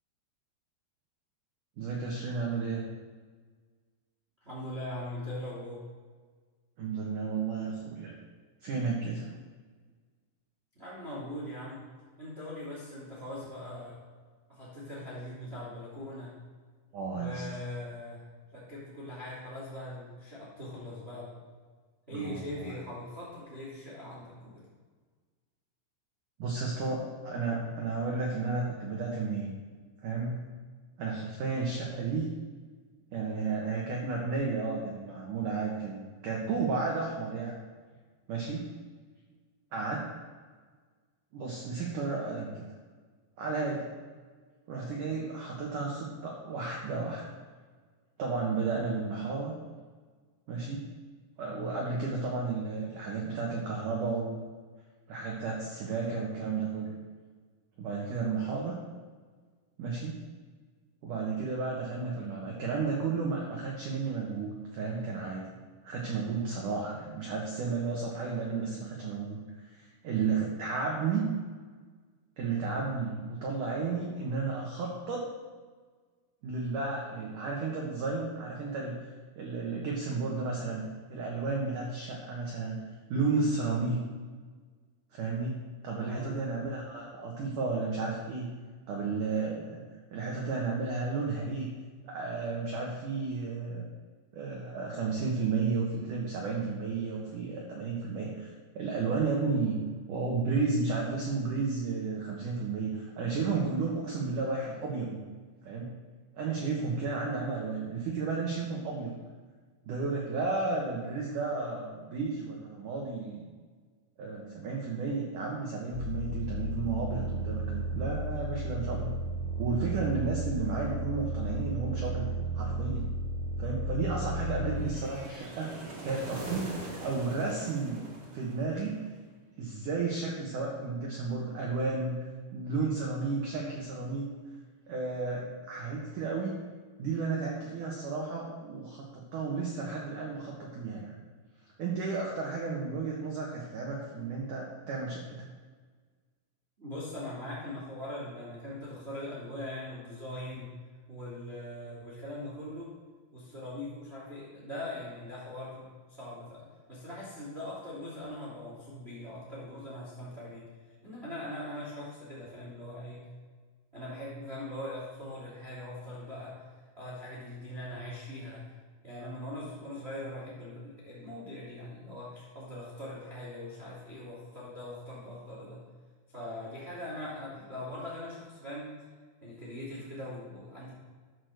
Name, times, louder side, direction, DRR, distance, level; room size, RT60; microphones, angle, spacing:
voice 1, 1.8-2.8 6.8-8.2 8.6-9.3 16.9-17.4 22.1-22.7 26.4-29.5 30.0-30.4 31.0-32.3 33.1-37.6 38.3-38.7 39.7-40.0 41.3-42.6 43.4-43.9 44.7-47.2 48.2-49.5 50.5-50.8 51.4-54.4 55.1-56.9 57.8-58.8 59.8-60.2 61.0-65.5 65.8-69.4 69.7-71.2 72.4-75.3 76.4-79.1 79.4-80.8 81.1-82.8 83.1-84.0 85.1-88.5 88.9-89.8 90.1-91.7 92.0-93.9 94.3-99.8 100.1-105.2 105.6-105.9 106.3-109.1 109.9-113.5 114.2-119.1 119.6-122.3 122.5-123.1 123.6-128.0 128.3-129.0 129.6-132.2 132.5-134.3 134.9-136.5 137.0-141.2 141.8-145.5, right 4 dB, 80° right, -2 dB, 1.8 m, -33 dB
voice 2, 4.4-5.8 10.7-11.8 12.2-14.0 14.5-16.3 17.1-18.2 18.5-21.3 22.1-24.6 85.9-86.4 146.8-150.7 151.1-152.9 153.3-155.9 156.2-160.6 161.0-163.3 163.9-166.6 167.0-168.6 169.0-175.8 176.3-178.9 179.4-180.9, left 1 dB, 20° right, -6 dB, 1.8 m, -41 dB
sound 1, 115.9-124.9, right 2 dB, 85° left, 4.7 m, -33 dB
sound 2, 124.8-129.0, right 2 dB, 40° right, 1.6 m, -42 dB
11.0 x 6.4 x 6.6 m, 1.5 s
omnidirectional pair, 5.9 m